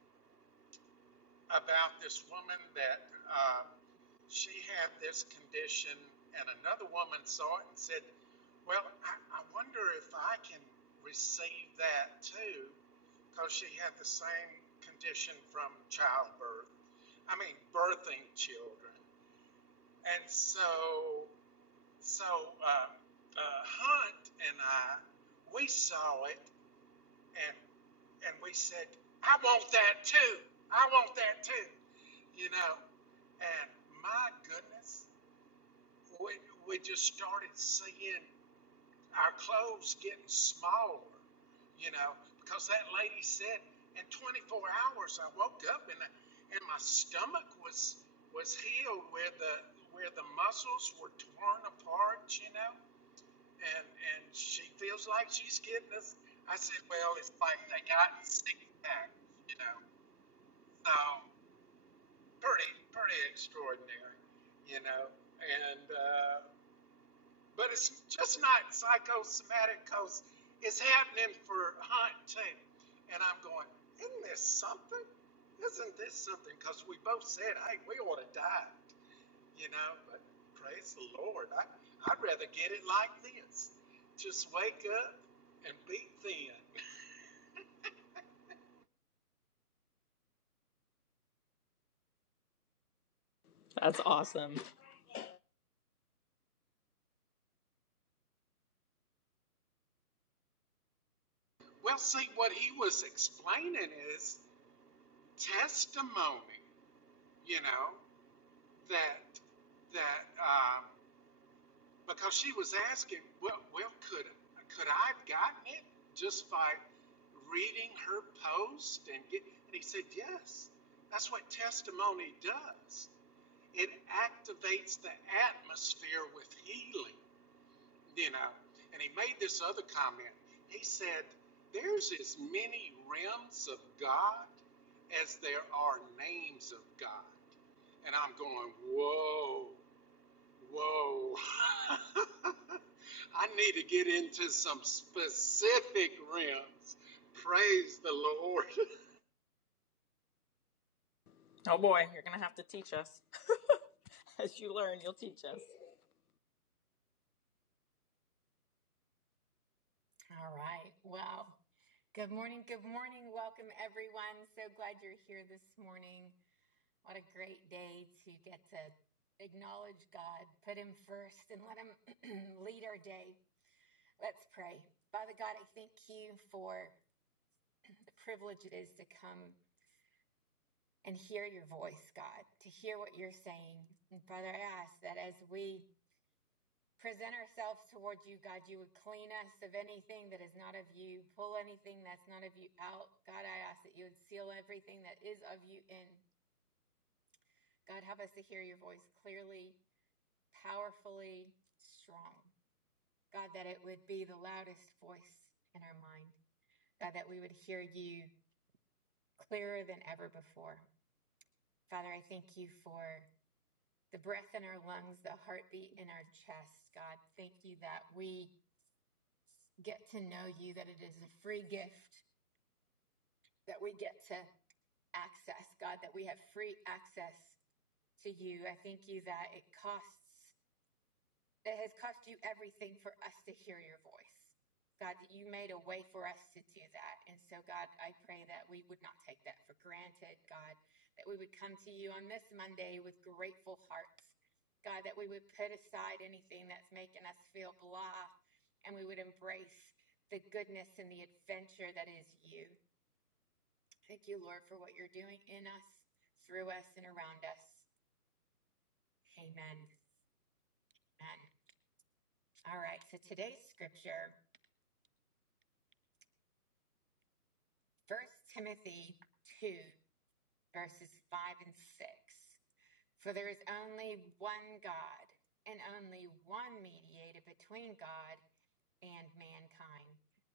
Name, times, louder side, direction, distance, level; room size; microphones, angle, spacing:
voice 1, 1.5-3.7 4.3-8.0 8.7-10.6 11.0-12.7 13.4-16.6 17.3-18.9 20.0-21.3 22.0-23.0 23.3-25.0 25.5-26.4 27.3-27.6 28.2-28.9 29.2-30.4 30.7-31.7 32.0-32.8 33.4-35.0 36.1-38.3 39.1-41.2 41.8-42.2 42.5-43.6 43.9-46.1 46.5-47.9 48.3-49.6 49.9-51.1 51.4-52.8 53.6-58.6 58.8-59.1 59.6-59.8 60.8-61.2 62.4-64.1 64.7-65.1 65.4-66.5 67.6-70.2 70.6-72.6 73.1-73.7 74.0-75.1 75.6-78.7 79.6-80.2 80.6-81.7 82.0-83.7 84.2-85.2 85.6-88.2 88.5-88.6 101.6-104.4 105.4-106.6 107.4-108.0 108.9-109.2 109.9-110.9 112.1-114.3 114.7-115.8 116.2-116.8 117.4-119.4 119.7-120.7 121.1-123.1 123.7-127.2 128.1-130.3 130.7-131.3 131.7-134.5 135.1-137.3 138.0-139.8 140.7-146.7 147.0-149.0, right 4 dB, 80° right, 1.4 m, -37 dB
voice 2, 93.8-95.4 151.6-153.8 154.1-155.9, left 8 dB, 70° left, 0.7 m, -35 dB
voice 3, 160.2-161.5 161.8-166.3 167.0-168.9 169.4-173.3 173.6-174.9 175.1-176.9 177.8-179.5 181.0-185.9 187.0-196.2 197.9-199.7 200.5-201.5 201.8-202.4 203.3-205.4 205.7-206.3 207.0-208.3 209.5-210.9 211.9-213.3 214.1-218.5 219.8-222.2 223.7-224.5 225.1-227.5 228.2-230.5 231.6-234.3 235.0-244.3 244.8-248.3 248.8-249.9 250.3-252.8 254.0-256.0 256.4-257.7 259.2-259.9 261.2-261.5 262.6-264.4 268.1-269.1 269.4-270.0 270.7-275.4 275.7-278.4 279.0-280.2, right 6 dB, 35° right, 1.2 m, -49 dB
21.0 x 11.5 x 3.8 m
figure-of-eight pair, 155°, 47 cm